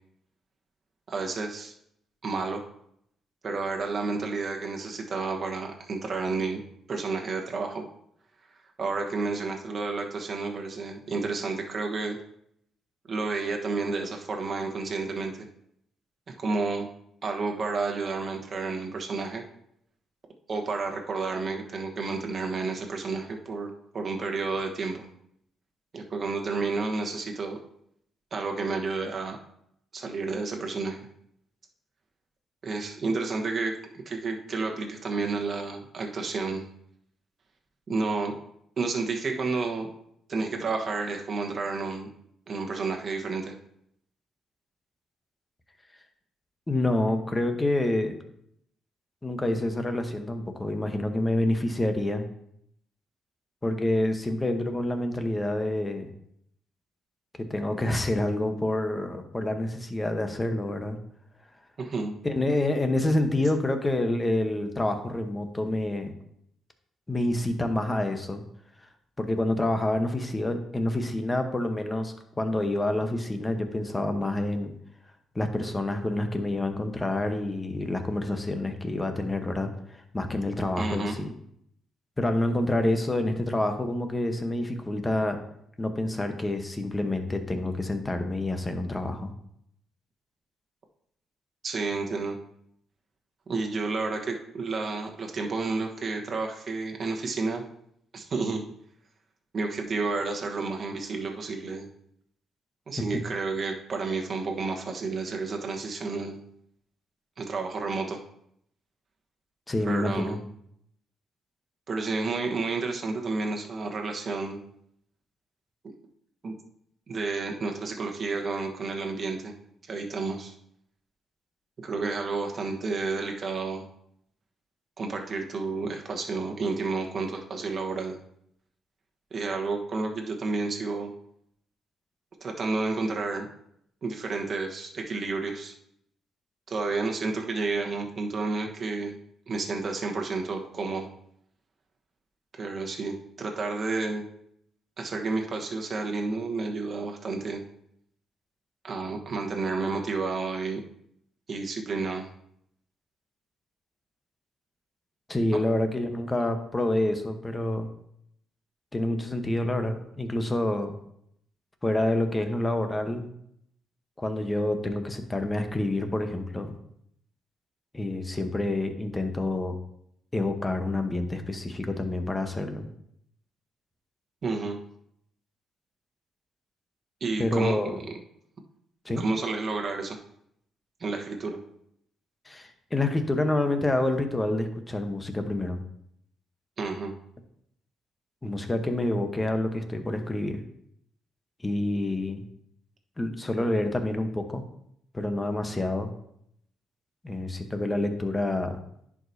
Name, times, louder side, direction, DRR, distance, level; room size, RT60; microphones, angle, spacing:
voice 1, 1.1-1.7 2.2-2.6 3.4-6.6 6.9-7.9 8.8-12.2 13.1-15.5 16.4-16.9 17.2-19.4 20.5-25.1 25.9-27.6 28.3-29.4 29.9-31.1 32.6-33.8 34.1-36.6 37.9-38.3 38.8-39.9 40.3-42.1 42.5-43.5 61.8-62.1 80.8-81.1 91.6-92.4 93.5-97.6 98.1-98.6 99.5-101.9 102.9-106.4 107.4-108.2 109.8-110.4 111.9-114.6 116.4-116.5 117.1-119.5 119.9-120.5 121.8-123.8 125.0-128.2 129.3-131.1 132.4-133.5 134.0-135.7 136.7-139.2 139.5-141.1 142.5-144.2 145.0-147.6 148.8-150.8 151.5-152.3 174.4-174.8 177.2-178.1 179.2-180.2 181.0-181.6 186.8-187.1, right 3 dB, 45° right, 2 dB, 1.2 m, -31 dB
voice 2, 46.7-48.2 49.2-52.3 53.6-56.1 57.5-61.0 62.2-66.1 67.1-68.4 69.2-74.7 75.3-81.3 82.2-85.4 85.8-89.3 103.0-103.1 109.7-110.4 155.3-157.9 158.9-161.0 161.8-163.3 164.2-166.8 167.9-169.8 170.3-172.9 177.4-178.0 179.0-179.2 182.5-185.8 188.4-190.6 191.6-192.4 193.2-194.6 195.1-196.1 197.2-198.8, left 1 dB, 20° left, 6 dB, 1.0 m, -28 dB
10.5 x 5.0 x 2.7 m, 0.71 s
cardioid pair, 90°, 0 cm